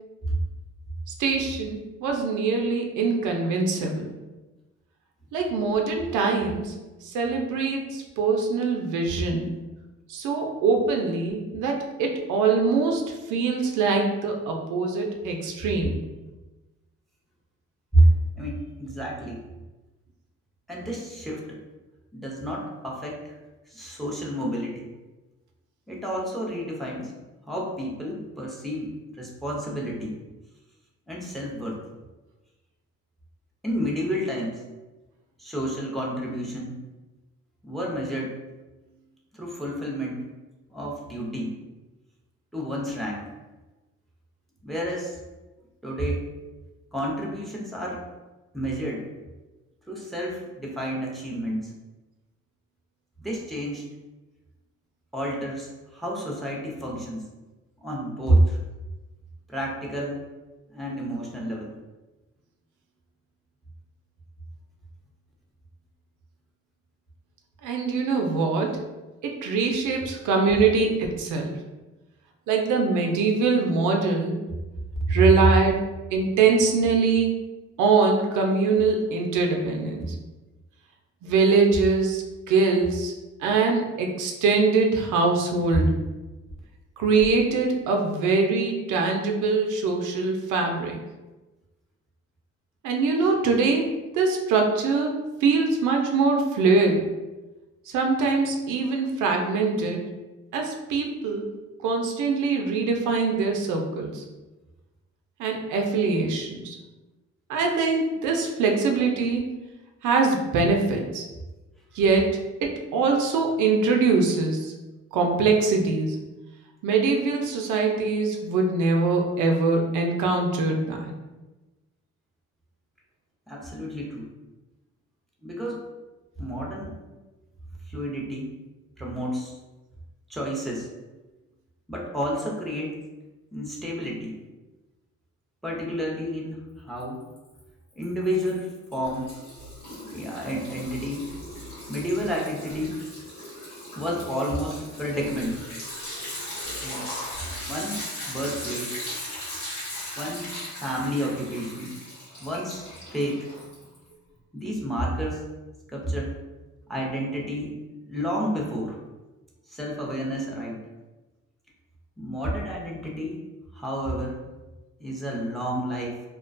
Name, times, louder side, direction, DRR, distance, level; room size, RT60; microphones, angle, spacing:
voice 1, 1.2-4.1 5.3-6.7 7.0-9.5 10.1-13.0 13.3-16.0 67.6-68.8 69.2-71.6 72.5-74.4 75.1-75.8 76.1-77.3 77.8-80.1 81.2-83.1 83.4-85.9 87.0-91.0 92.8-93.9 94.1-95.1 95.4-97.1 97.9-100.0 100.5-101.5 101.8-104.2 105.4-106.8 107.5-109.4 110.0-111.2 111.9-114.7 115.1-116.2 116.8-121.0, right 4 dB, 80° right, 2 dB, 0.5 m, -23 dB
voice 2, 18.4-19.5 20.7-21.5 22.1-23.3 23.7-24.8 25.9-27.1 27.5-28.9 29.2-30.1 31.1-31.8 33.6-34.6 35.4-36.8 37.6-38.3 39.3-40.2 40.7-41.5 42.5-43.2 44.6-45.2 45.8-46.3 46.9-48.0 48.5-49.1 49.9-51.7 53.2-53.8 55.1-57.2 57.8-58.6 59.5-60.2 60.7-61.7 75.0-75.1 123.5-124.3 125.4-125.8 126.4-126.9 127.9-128.5 129.0-129.5 130.3-130.9 131.9-133.0 133.5-134.3 135.6-136.6 136.8-137.2 138.0-139.3 140.1-141.3 141.9-142.9 143.9-145.7 146.8-147.0 147.7-148.0 148.3-149.0 150.2-150.5 150.8-151.9 152.4-152.8 153.1-153.5 154.5-155.4 155.9-156.4 156.9-157.8 158.1-159.0 159.7-160.8 162.2-163.4 163.7-164.4 165.0-166.2, right 1 dB, ahead, -2 dB, 0.5 m, -29 dB
Liquid, 137.0-137.6 137.9-154.1, left 1 dB, 85° left, 1.3 m, -38 dB
2.3 x 2.2 x 2.4 m, 1.1 s
cardioid pair, 90°, 30 cm